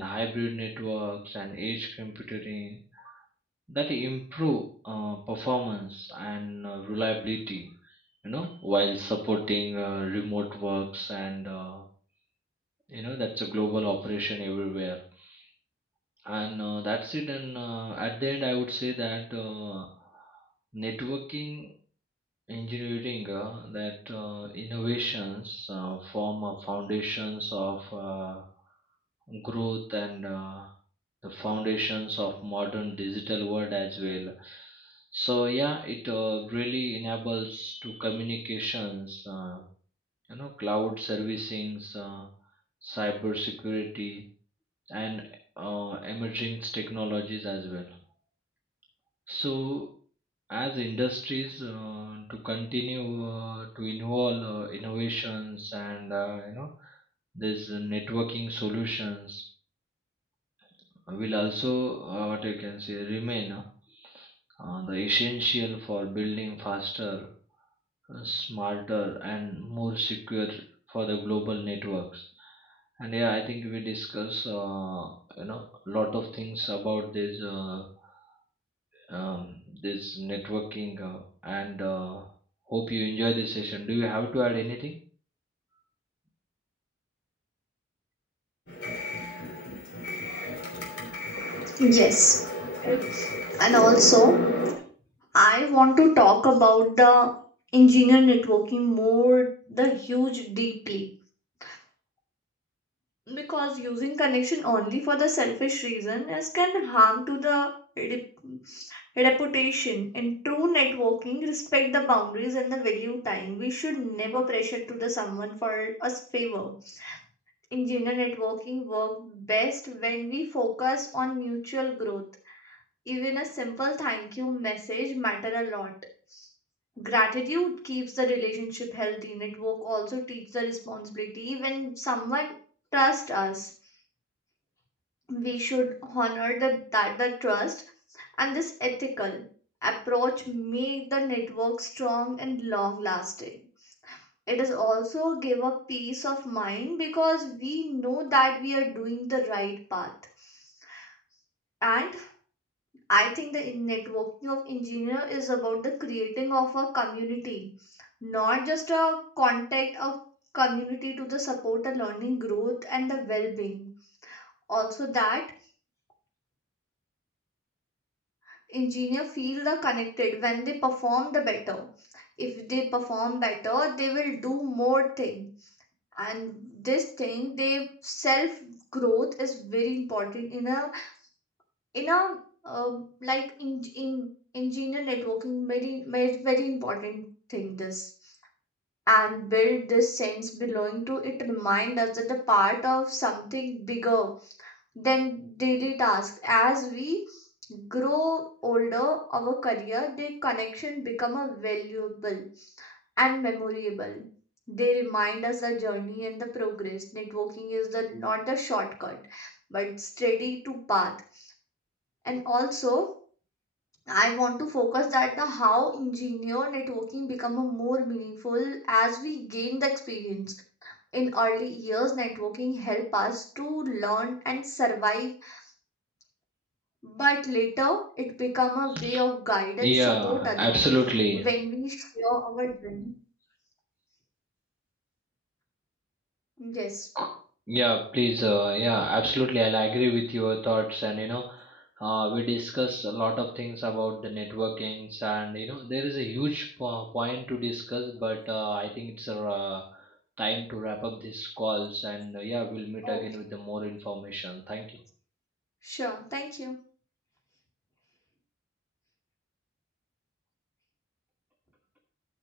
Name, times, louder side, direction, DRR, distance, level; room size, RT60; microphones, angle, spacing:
voice 1, 0.0-3.2 3.7-8.0 8.2-11.8 12.9-15.4 16.2-20.4 20.7-21.7 22.5-28.5 29.3-30.7 31.2-39.6 40.3-42.3 42.8-44.2 44.9-48.0 49.3-49.9 50.5-57.0 57.3-59.4 61.1-63.6 63.9-64.3 64.6-67.3 68.1-70.6 70.9-78.2 78.9-82.3 82.7-85.0 228.9-229.2 229.8-231.5 237.1-237.3 237.7-255.0, right 1 dB, 10° right, -2 dB, 1.5 m, -31 dB
sound 1, 88.7-94.7, equal, 65° left, 3.2 m, -30 dB
voice 2, 91.8-92.4 92.8-94.3 95.3-97.3 97.7-101.1 101.6-101.8 103.3-107.7 108.0-117.2 117.7-122.8 123.1-125.9 126.3-126.5 127.0-132.5 132.9-133.7 135.3-137.8 138.2-139.4 139.8-143.5 144.1-144.2 144.5-150.1 150.9-151.1 151.8-152.3 153.1-157.7 158.2-160.2 160.5-163.9 164.3-165.4 168.7-171.9 172.1-175.5 176.1-181.1 181.9-182.4 182.6-188.1 189.1-194.3 194.6-197.4 197.7-202.4 202.8-204.3 204.7-211.1 212.2-213.1 214.1-220.5 220.8-225.6 227.0-229.9 230.2-230.8 231.3-233.1 236.6-237.1 253.0-253.2 255.8-256.8, equal, 15° left, 0 dB, 2.2 m, -27 dB
13.0 x 6.4 x 4.1 m, 0.42 s
head